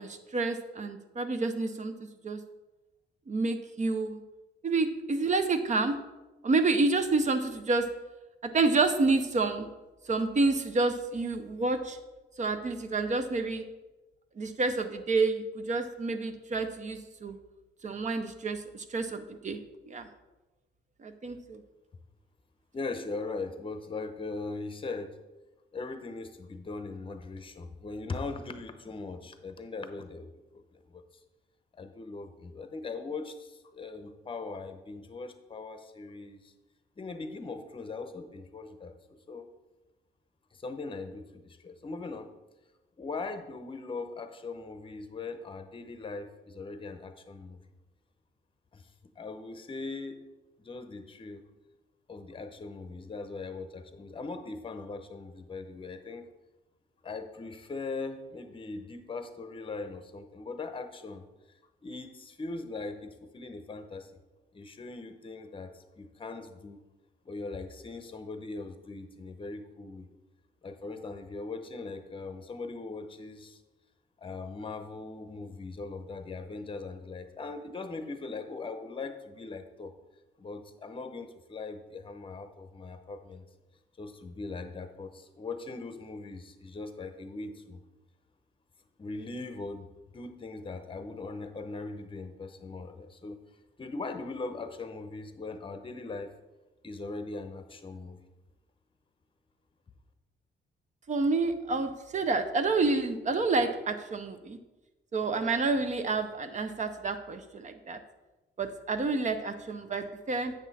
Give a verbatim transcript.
stressed and probably just need something to just make you, maybe is it, let's say, calm, or maybe you just need something to just, at times you just need some some things to just you watch, so at least you can just maybe the stress of the day you could just maybe try to use to to unwind the stress stress of the day. Yeah, I think so. Yes, you're right. But like uh, he said, everything needs to be done in moderation. When you now do it too much, I think that's where there will be problem. But I do love binge. I think I watched um, Power. I binge watched Power series. I think maybe Game of Thrones. I also binge watched that. So, so it's something I do to distress. So moving on. Why do we love action movies when our daily life is already an action movie? I will say just the thrill of the action movies. That's why I watch action movies. I'm not a fan of action movies, by the way. I think I prefer maybe a deeper storyline or something. But that action, it feels like it's fulfilling a fantasy. It's showing you things that you can't do, but you're like seeing somebody else do it in a very cool way. Like for instance, if you're watching like um, somebody who watches uh, Marvel movies, all of that, the Avengers and the likes, and it just makes me feel like, oh, I would like to be like Thor, but I'm not going to fly a hammer out of my apartment just to be like that. But watching those movies is just like a way to relieve or do things that I would ordin- ordinarily do in person, more or less. So, do, why do we love action movies when our daily life is already an action movie? For me, I would say that I don't really, I don't like action movie, so I might not really have an answer to that question like that. But I don't really like action movie. I prefer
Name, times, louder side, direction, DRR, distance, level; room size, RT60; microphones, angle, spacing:
voice 1, 0.0-1.9 2.2-2.4 3.3-4.2 4.6-6.0 6.4-7.9 8.4-9.7 10.1-12.0 12.4-13.6 14.4-17.4 17.8-19.6 19.8-20.1 21.0-21.6 101.1-104.6 105.1-108.0 108.6-110.5, right 3 dB, 40° right, 8 dB, 0.7 m, -29 dB
voice 2, 22.7-25.2 25.7-31.0 31.8-36.5 37.0-39.5 40.5-42.3 43.0-47.6 48.7-50.2 50.6-51.4 52.1-56.3 57.0-61.2 61.8-64.2 64.5-66.8 67.2-70.1 70.6-73.6 74.2-79.9 80.4-83.5 84.0-87.8 89.0-89.9 90.1-93.4 93.8-96.3 96.8-98.2, left 3 dB, 25° left, 9 dB, 0.8 m, -40 dB
8.4 x 6.1 x 4.1 m, 1.1 s
cardioid pair, 110°, 20 cm